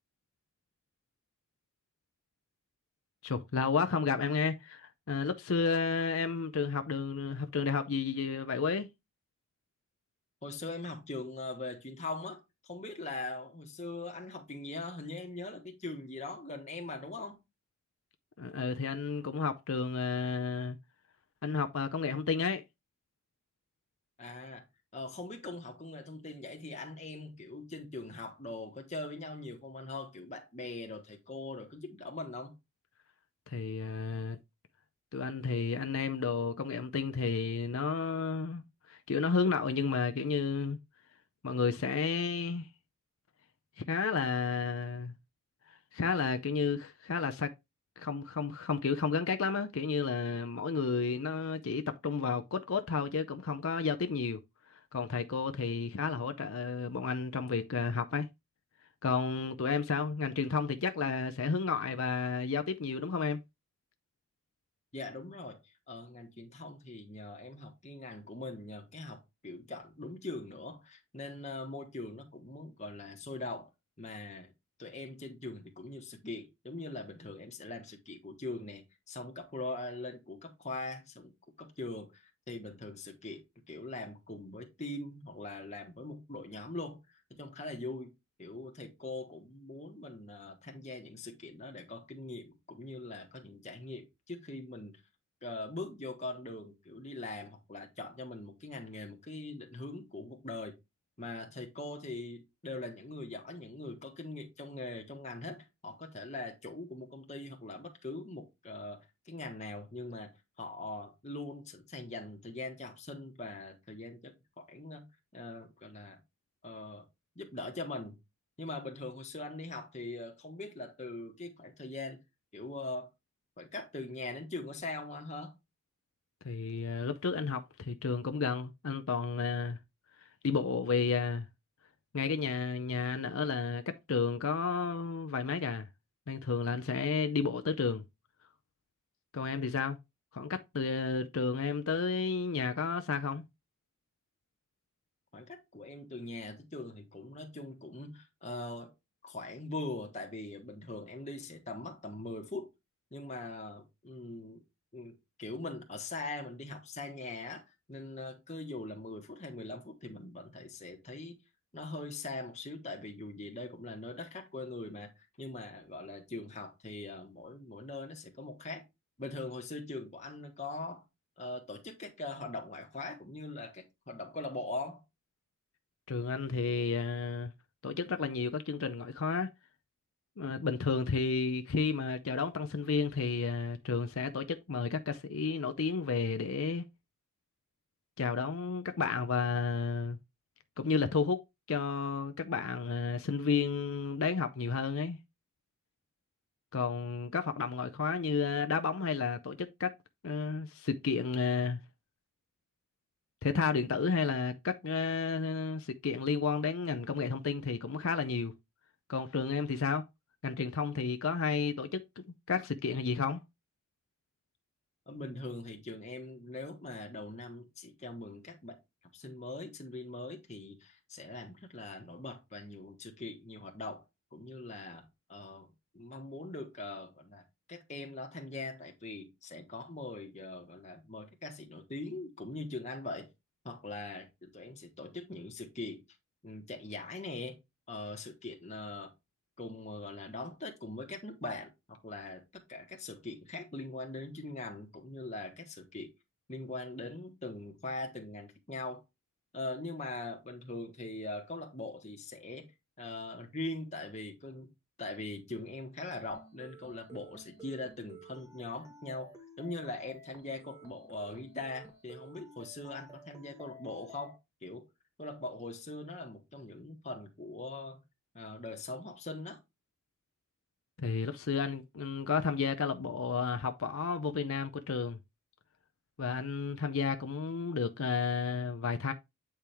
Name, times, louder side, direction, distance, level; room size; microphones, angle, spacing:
voice 1, 3.2-8.9 18.4-20.8 21.4-22.6 33.5-34.4 35.1-40.8 41.4-42.7 43.8-45.1 45.7-47.5 48.0-54.4 54.9-58.3 59.0-63.4 126.4-129.8 130.4-131.5 132.1-135.9 136.3-138.0 139.3-140.0 140.3-143.4 176.1-177.5 177.8-179.5 180.4-186.8 188.2-190.2 190.8-191.4 191.7-195.2 196.7-199.9 200.2-201.8 203.4-208.5 209.1-210.0 210.4-213.4 271.0-275.2 276.2-279.1, left 5 dB, 70° left, 0.5 m, -32 dB
voice 2, 10.4-17.4 24.2-24.6 24.9-32.5 64.9-73.7 74.0-74.5 74.8-83.4 83.7-88.1 88.4-95.0 95.4-100.8 101.2-110.3 110.6-116.2 116.6-117.0 117.3-118.2 118.6-122.2 122.5-123.1 123.6-125.6 145.3-148.9 149.2-152.7 153.1-154.6 154.9-161.4 161.7-168.8 169.2-171.0 171.4-175.0 215.1-218.8 219.1-224.0 224.3-227.4 227.7-233.3 233.6-236.0 236.4-237.6 237.9-239.1 239.6-246.1 246.5-249.0 249.5-252.7 253.0-254.7 255.0-264.8 265.2-268.0 268.3-269.6, left 2 dB, 30° left, 1.4 m, -42 dB
sound 1, 256.3-264.3, right 1 dB, 15° right, 1.6 m, -53 dB
8.7 x 4.4 x 3.4 m
head